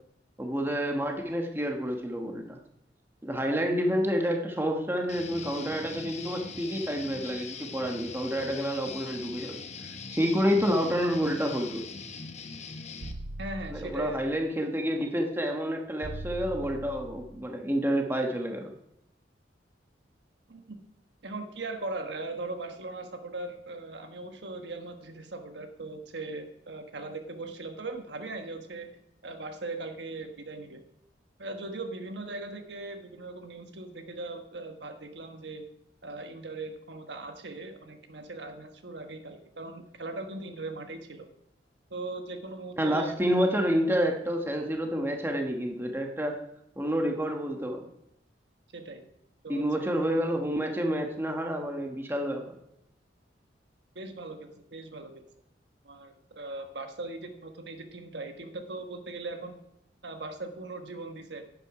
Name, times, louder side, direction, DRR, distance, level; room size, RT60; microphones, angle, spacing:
voice 1, 0.4-2.6 3.2-9.6 10.1-11.8 13.7-18.7 42.8-46.4 46.8-47.8 49.5-52.6, equal, 10° right, 3 dB, 1.2 m, -29 dB
Guitar, 5.1-13.1, left 5 dB, 40° left, 0.9 m, -42 dB
sound 1, 13.0-14.4 16.0-17.4, right 1 dB, 50° right, 0.6 m, -41 dB
voice 2, 13.4-14.2 20.5-20.8 21.2-28.9 29.2-30.8 31.4-35.6 36.0-41.3 41.9-43.2 48.7-49.1 49.4-49.9 53.9-55.2 55.8-59.6 60.0-61.5, right 2 dB, 70° right, 6 dB, 1.3 m, -39 dB
11.0 x 8.7 x 4.9 m, 0.80 s
head